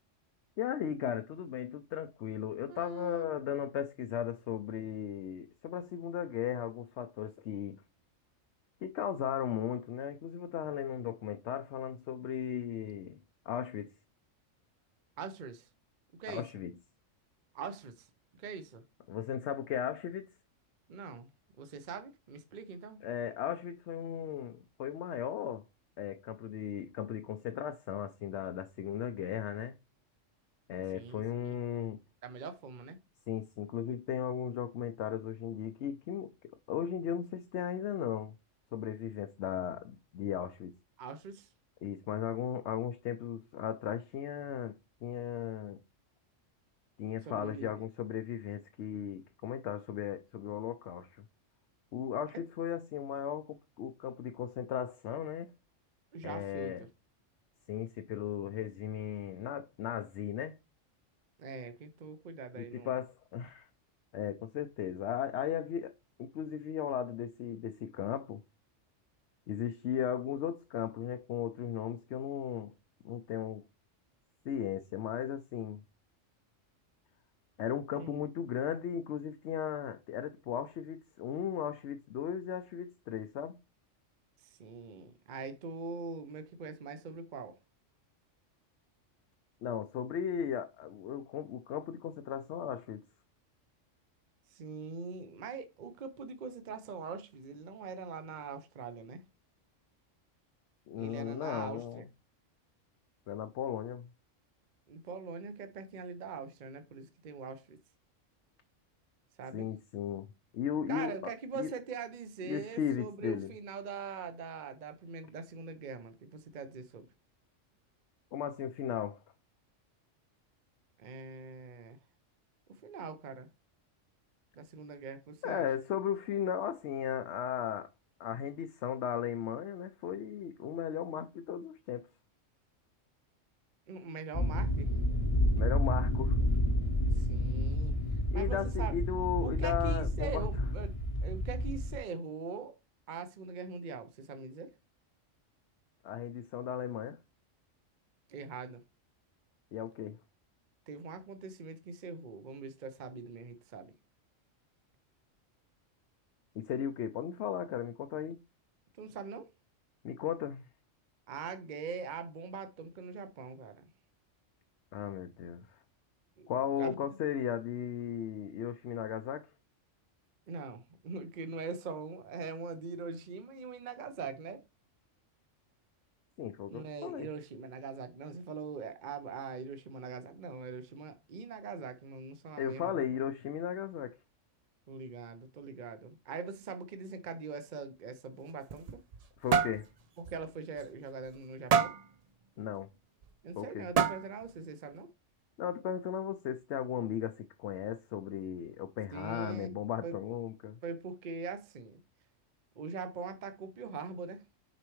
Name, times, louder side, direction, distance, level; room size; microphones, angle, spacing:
voice 1, 0.6-7.8 8.8-13.2 13.5-13.9 16.3-16.7 19.1-20.3 23.0-25.6 26.0-29.8 30.7-32.0 33.3-36.3 36.7-38.3 38.7-40.7 41.8-45.8 47.0-51.2 51.9-55.5 56.2-56.9 57.7-60.6 62.6-63.7 64.1-65.9 66.2-68.4 69.5-72.7 73.0-73.6 74.4-75.8 77.6-83.6 89.6-93.0 100.9-102.0 103.3-104.1 109.5-110.3 110.5-111.7 112.4-113.5 118.3-119.2 125.4-127.9 128.2-132.1 135.6-136.4 138.3-140.5 146.0-147.2 149.7-150.2 156.6-158.4 160.0-160.6 164.9-165.6 166.5-169.5 176.4-177.3 182.6-184.2 189.4-189.9 192.6-192.9 193.6-193.9 195.6-200.8, left 9 dB, 70° left, 0.8 m, -36 dB
voice 2, 2.7-3.3 15.2-15.7 16.2-16.5 17.5-18.1 18.4-18.8 20.9-21.3 21.6-23.0 30.9-31.6 32.2-33.0 41.0-41.5 47.2-47.7 56.1-56.9 61.4-63.0 78.0-78.1 84.4-87.6 94.5-99.2 101.0-102.0 104.9-107.8 109.4-109.7 110.9-117.1 121.0-122.0 122.7-123.5 124.5-125.7 133.9-134.9 137.1-137.9 138.3-138.9 139.4-142.8 143.1-144.7 148.3-148.8 150.9-153.9 159.0-159.5 161.3-163.9 166.4-166.5 166.8-167.2 170.5-174.6 176.7-183.1 184.9-189.0 190.3-191.9 193.4-195.1 199.1-200.2 200.8-202.0 202.8-204.4, right 5 dB, 45° right, 0.7 m, -42 dB
sound 1, 134.3-142.0, left 1 dB, 35° left, 0.7 m, -30 dB
sound 2, 188.5-189.3 189.5-189.8 190.3-190.4 190.8-190.9 191.7-192.1 193.2-193.3 194.0-194.4, right 7 dB, 70° right, 0.3 m, -27 dB
6.8 x 4.6 x 3.1 m
omnidirectional pair, 1.3 m